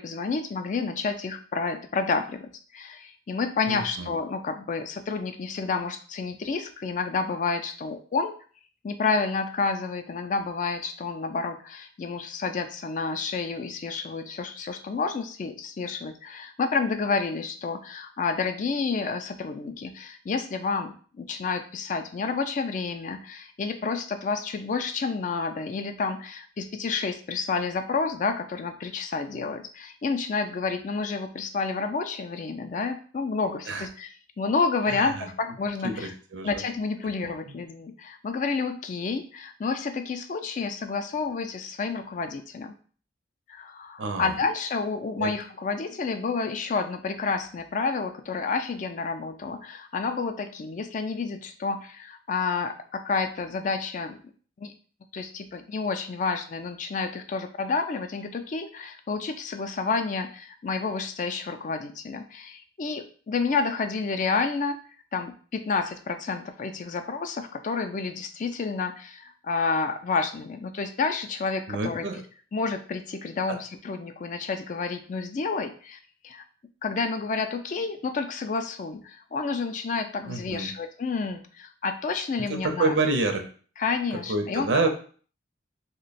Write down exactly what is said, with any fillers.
позвонить, могли начать их про это продавливать. И мы, поняв, Мгм. что, ну, как бы сотрудник не всегда может ценить риск, и иногда бывает, что он неправильно отказывает, иногда бывает, что он, наоборот, ему садятся на шею и свешивают все, все, что можно све- свешивать. Мы прям договорились, что, а, дорогие э, сотрудники, если вам начинают писать в нерабочее время или просят от вас чуть больше, чем надо, или там без пяти шесть прислали запрос, да, который надо три часа делать, и начинают говорить, ну мы же его прислали в рабочее время, да, ну много всего. То есть много вариантов, как можно Хитрости начать ржет. манипулировать людьми. Мы говорили: "Окей, но вы все такие случаи согласовываете со своим руководителем". А А, дальше у у эт моих руководителей было еще одно прекрасное правило, которое офигенно работало. Оно было таким: если они видят, что, а, какая-то задача не ну, то есть, типа, не очень важная, но начинают их тоже продавливать, они говорят: "Окей, получите согласование моего вышестоящего руководителя". И до меня доходили реально там пятнадцать этих запросов, которые были действительно, а, важными. Ну, то есть дальше человек, ну который это может прийти к рядовому а, сотруднику и начать говорить: "Ну, сделай". Когда ему говорят: "Окей, но только согласуй", он уже начинает так мгм. взвешивать: "М, а точно ли Это мне такой надо?" барьер Конечно. И какой-то, он да?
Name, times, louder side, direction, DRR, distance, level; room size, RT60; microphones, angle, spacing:
voice 1, 0.0-8.3 8.8-34.1 34.4-36.1 36.4-42.7 43.5-54.2 54.6-54.7 55.1-64.8 65.1-72.0 72.5-76.0 76.2-76.4 76.8-82.9 83.8-84.9, left 4 dB, 40° left, 7 dB, 0.4 m, -30 dB
voice 2, 3.7-4.1 33.7-33.9 34.9-35.6 35.8-36.6 37.5-37.6 44.0-44.4 45.2-45.3 71.7-72.2 73.5-73.6 80.3-80.7 82.4-83.4 84.1-84.9, right 3 dB, 75° right, 5 dB, 0.6 m, -28 dB
2.9 x 2.1 x 4.0 m, 0.42 s
head